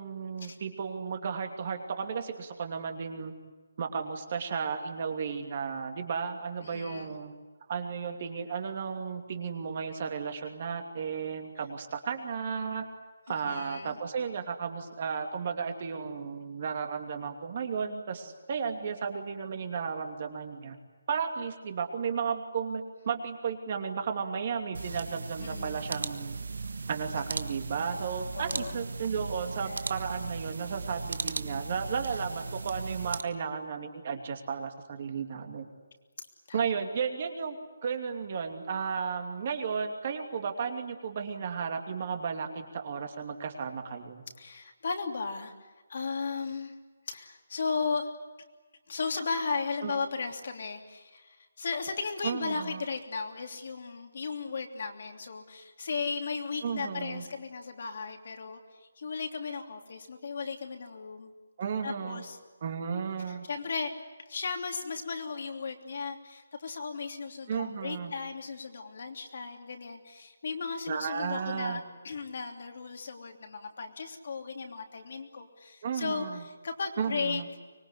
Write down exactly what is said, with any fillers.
tipong magha-heart to heart to kami kasi gusto ko naman din makamusta siya in a way na 'di ba, ano ba Mm. yung ano yung tingin ano ng tingin mo ngayon sa relasyon natin, kamusta ka na? Ah, Mm. tapos ayun nga kakamus ah, kumbaga ito yung nararamdaman ko ngayon ta's ayan sinasabi din naman yung nararamdaman niya. Para at least 'di ba kung may mga kung ma-pinpoint namin baka mamaya may dinadamdam na pala siyang ano sa'kin 'di ba? So, at least sa Oo. doon sa paraan na yun nasasabi din niya na nalalaman ko kung ano yung mga kailangan naming i-adjust para sa sarili namin. Ngayon yan yan yung gano'n yun, um, ngayon kayo po ba paano niyo po ba hinaharap yung mga balakid sa oras na magkasama kayo? Paano ba? Um, so so sa bahay halimbawa Mm. parehas kami, sa sa tingin ko yung balakid Mm. right now is yung yung work namin. So, say may week na parehas Mhm. kami nasa bahay pero hiwalay kami ng office, magkahiwalay kami ng room. Mhm, Tapos hmm. siyempre siya mas mas maluwag yung work niya, tapos ako may sinusunod akong break Mhm. time, may sinusunod akong lunch time, ganyan. May mga sinusunod ako Ah. na na na rules sa work na mga punches ko, ganyan, mga time in ko. So, Mhm, kapag break mhm.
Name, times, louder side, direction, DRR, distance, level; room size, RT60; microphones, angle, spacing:
voice 1, 0.0-3.3 3.8-7.3 7.7-12.8 13.3-20.8 21.1-26.4 26.9-35.7 36.5-44.2 49.8-50.0 52.2-52.8 56.6-57.2 61.6-62.3 62.6-63.5 67.5-68.1 70.9-71.8 75.8-76.4 77.0-77.5, right 6 dB, 30° right, 5 dB, 2.7 m, -34 dB
voice 2, 6.6-7.1 13.3-14.0 25.4-25.8 28.3-28.8 36.5-36.6 44.4-45.5 45.9-46.7 47.1-48.1 48.9-61.3 61.8-62.4 63.3-63.9 64.3-77.4, left 4 dB, 45° left, 4 dB, 3.1 m, -36 dB
sound 1, 24.7-33.2, right 4 dB, 75° right, 1.6 m, -37 dB
25.0 x 21.5 x 10.0 m, 1.3 s
hypercardioid pair, 175°, 0 cm